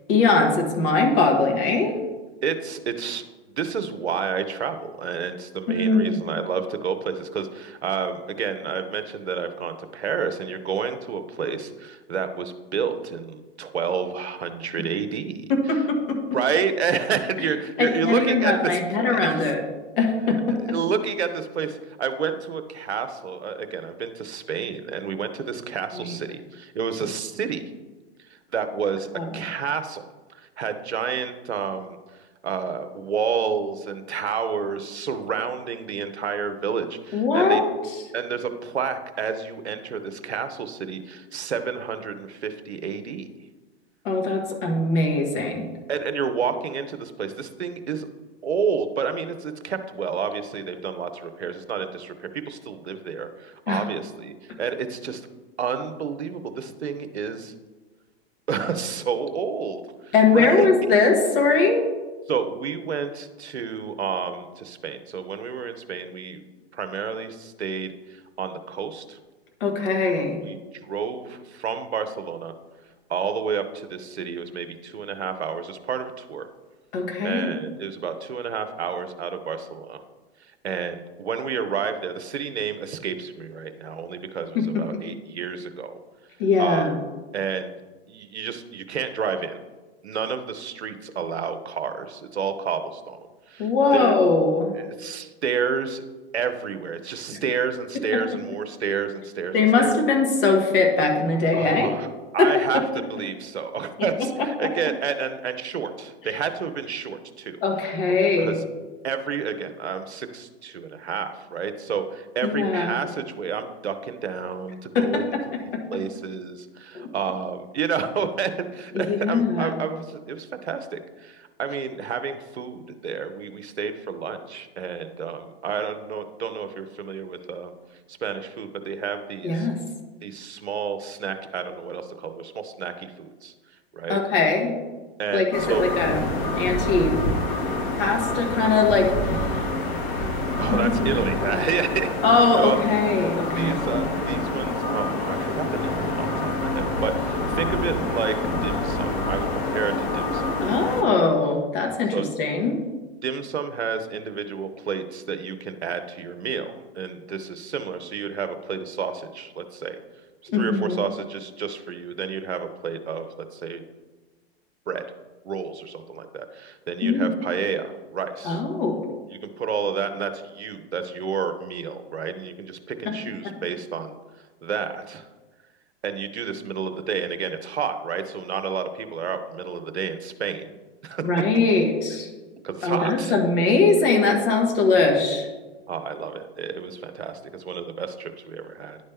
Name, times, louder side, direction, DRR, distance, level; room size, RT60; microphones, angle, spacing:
voice 1, 0.1-1.9 5.7-6.2 15.5-16.4 17.8-19.6 20.0-20.8 25.9-26.1 29.1-29.3 37.1-37.7 44.0-45.6 53.7-53.8 60.1-61.8 69.6-70.4 76.9-77.5 84.5-84.8 86.4-87.0 93.6-94.7 98.1-98.2 99.5-101.9 102.4-102.8 104.2-104.3 104.6-104.7 107.6-108.6 112.4-112.9 114.9-115.8 116.9-117.1 118.9-119.7 129.4-129.8 134.1-134.7 135.3-136.3 136.6-137.1 138.0-139.7 140.7-141.6 142.2-143.8 150.6-152.8 160.5-161.0 167.0-167.3 168.4-169.0 173.0-173.1 181.2-182.3 182.8-185.5, left 4 dB, 55° left, 2 dB, 1.5 m, -21 dB
voice 2, 2.4-15.5 16.3-19.4 20.6-27.6 28.5-30.0 30.4-32.0 32.4-37.6 38.1-43.3 45.9-48.1 48.4-55.2 55.6-57.5 58.5-60.7 62.3-66.4 66.7-69.2 70.0-70.1 70.4-72.5 73.1-76.5 77.2-80.0 80.6-86.0 86.6-86.9 87.3-87.7 88.1-89.6 90.0-93.2 93.5-94.2 94.7-96.0 96.3-100.0 101.5-102.1 102.3-102.8 103.1-107.6 108.4-108.5 109.0-127.7 128.1-129.7 130.2-133.5 133.9-134.2 135.2-135.8 140.6-142.2 142.6-142.8 143.2-143.3 143.6-150.5 152.1-152.3 153.2-160.0 160.5-163.8 164.9-165.0 165.4-168.6 169.4-174.2 174.6-175.3 176.0-180.7 181.0-181.3 182.6-183.3 185.9-189.0, right 6 dB, 80° right, 9 dB, 0.7 m, -30 dB
sound 1, 135.5-151.0, left 2 dB, 40° left, 1.2 m, -27 dB
10.5 x 4.2 x 3.4 m, 1.3 s
figure-of-eight pair, 105°, 33 cm